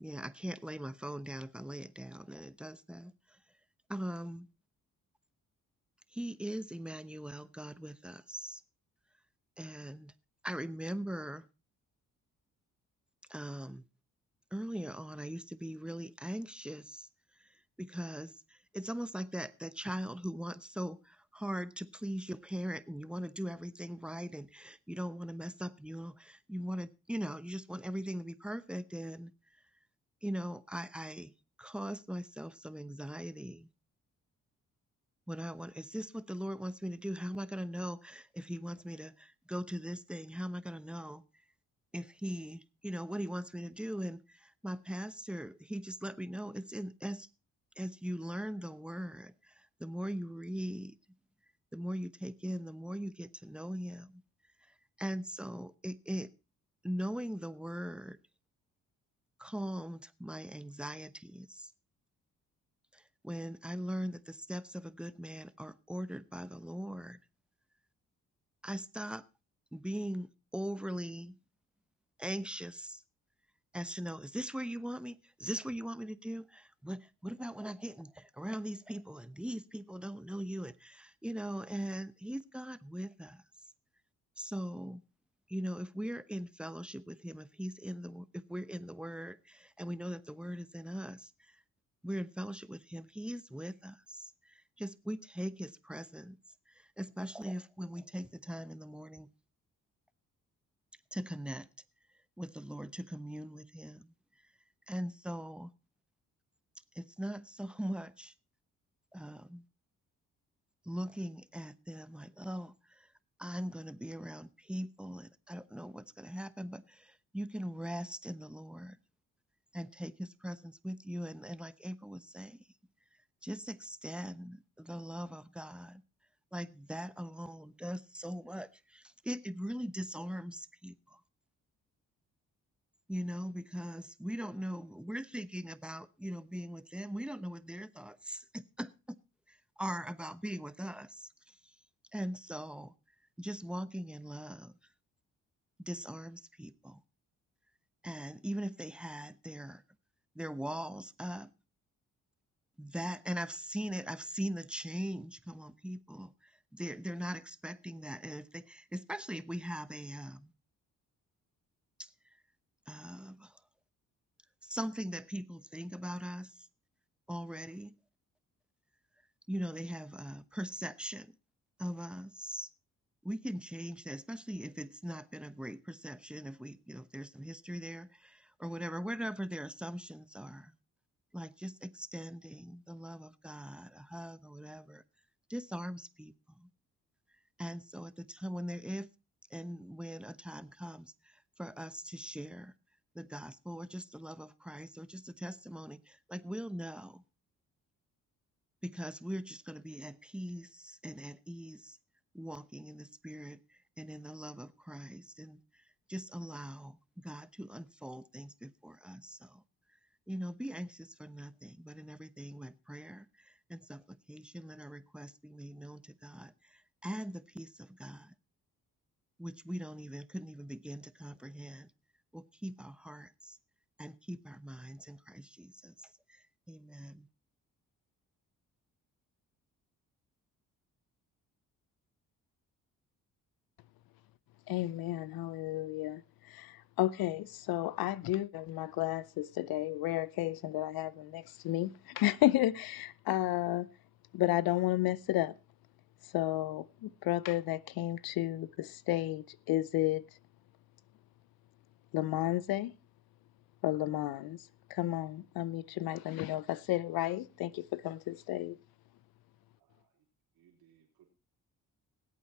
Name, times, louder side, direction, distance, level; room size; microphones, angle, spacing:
voice 1, 0.0-3.1 3.9-4.5 6.1-8.6 9.6-10.1 10.4-11.4 13.3-13.8 14.5-17.1 17.8-18.3 18.7-29.3 30.2-31.3 31.6-33.7 35.3-41.2 41.9-47.3 47.8-49.3 49.8-50.9 51.7-54.2 55.0-56.3 56.8-58.2 59.4-61.7 62.9-67.2 68.6-69.2 69.7-71.4 72.2-73.0 73.7-75.1 75.4-83.4 84.4-85.0 85.5-91.3 92.0-94.3 94.8-96.4 97.0-99.3 101.1-101.7 102.4-104.1 104.9-105.7 106.9-108.3 109.1-109.6 110.9-112.7 113.4-119.0 119.7-122.6 123.4-126.0 126.5-131.2 133.1-139.2 139.8-141.3 142.1-142.9 143.4-144.7 145.8-147.0 148.0-149.8 150.3-151.5 152.8-156.3 156.7-160.5 162.0-162.1 162.9-163.5 164.6-166.5 167.3-167.9 169.5-171.3 171.8-172.7 173.2-180.7 181.3-185.0 185.5-186.7 187.6-189.1 189.5-191.1 191.6-192.7 193.1-197.2 198.8-202.0 202.3-203.6 204.0-205.6 206.1-207.0 207.2-209.6 210.3-213.3 213.7-216.5 217.0-218.3 219.4-221.9 222.3-223.6 224.0-226.4 226.7-227.3, equal, 5° right, 1.0 m, -41 dB
voice 2, 234.7-243.9 244.3-245.6 246.2-250.2 252.1-252.9 253.8-254.6 254.9-258.8, left 15 dB, 75° left, 0.7 m, -32 dB
voice 3, 259.8-260.2 260.5-261.2, right 10 dB, 80° right, 3.9 m, -66 dB
19.0 x 8.4 x 4.3 m
supercardioid pair, 55°, 36 cm